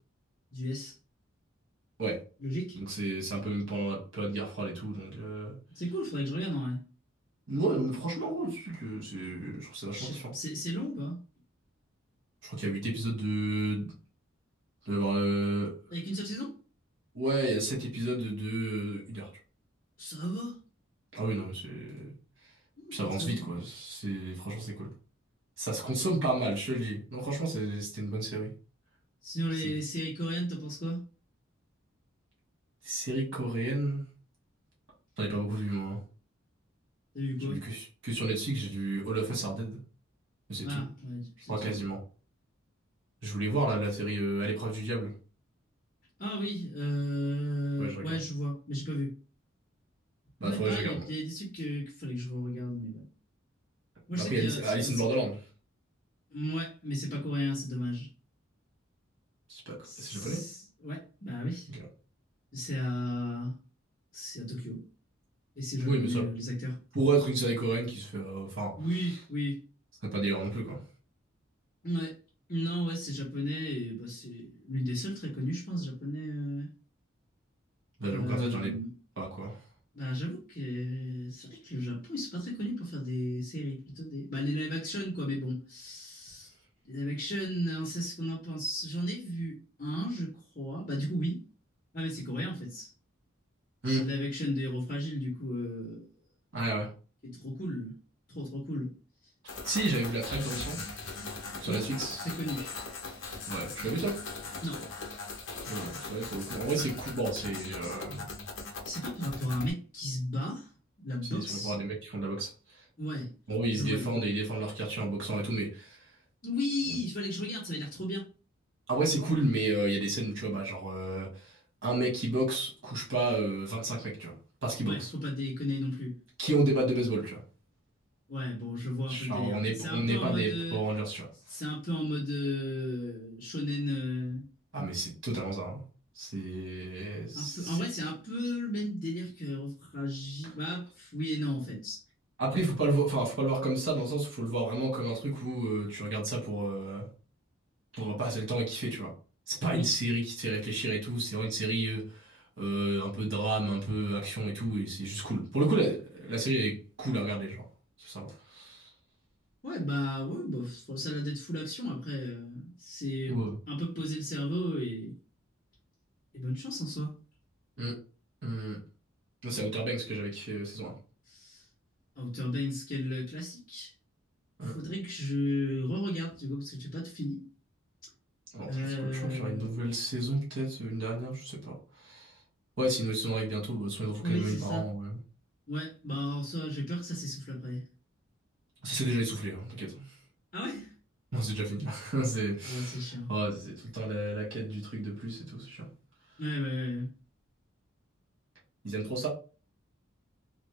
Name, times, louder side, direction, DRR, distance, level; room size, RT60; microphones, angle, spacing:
voice 1, 0.5-0.9 2.4-2.8 5.7-6.8 9.9-11.2 15.9-16.5 20.0-20.6 22.8-23.5 29.2-31.0 37.1-37.6 40.6-41.8 46.2-49.1 50.4-53.0 54.1-55.0 56.3-58.1 59.8-61.7 62.5-63.5 64.1-64.8 65.6-66.8 68.8-69.6 71.8-72.1 72.5-76.7 78.1-78.9 79.9-86.5 86.8-90.3 90.5-91.4 91.9-92.9 93.8-96.1 97.2-98.0 98.3-98.9 101.6-101.9 102.2-102.7 104.6-104.8 108.8-110.7 111.0-111.8 113.0-113.3 113.7-114.3 116.4-118.3 124.8-126.2 128.3-130.8 131.5-134.4 137.3-142.0 149.7-149.9 159.6-163.4 163.7-165.1 166.3-167.1 171.3-171.6 172.2-173.9 174.6-177.4 178.6-179.8 184.2-184.8 185.7-187.8 190.5-190.9 192.6-193.3 196.4-197.1, equal, 40° left, -3 dB, 1.0 m, -34 dB
voice 2, 2.7-5.6 7.5-10.3 12.4-13.9 14.8-15.7 17.1-19.3 21.1-22.1 22.9-24.9 25.6-28.5 32.8-34.1 35.2-36.0 37.5-39.8 40.5-40.8 41.5-42.0 43.2-45.1 47.8-48.2 50.4-51.0 54.1-55.3 59.5-60.4 61.7-61.8 65.8-66.2 66.9-68.7 70.0-70.8 78.0-78.7 79.2-79.6 93.8-94.1 96.5-96.9 99.6-100.8 101.6-102.3 103.5-104.2 105.7-108.3 111.3-112.5 113.5-116.0 118.9-121.5 121.8-125.1 126.4-127.4 129.1-131.3 134.7-135.8 136.1-137.8 142.4-147.1 147.9-149.1 149.5-157.6 158.0-158.9 163.3-163.6 167.8-168.0 168.4-168.8 169.4-170.9 174.6-174.8 178.5-182.3 182.8-185.2 188.8-190.1 191.3-193.0 193.3-195.9 198.8-199.3, right 2 dB, 65° right, -3 dB, 1.5 m, -32 dB
sound 1, 99.5-109.7, left 3 dB, 65° left, 0.8 m, -40 dB
3.3 x 2.5 x 3.3 m, 0.35 s
head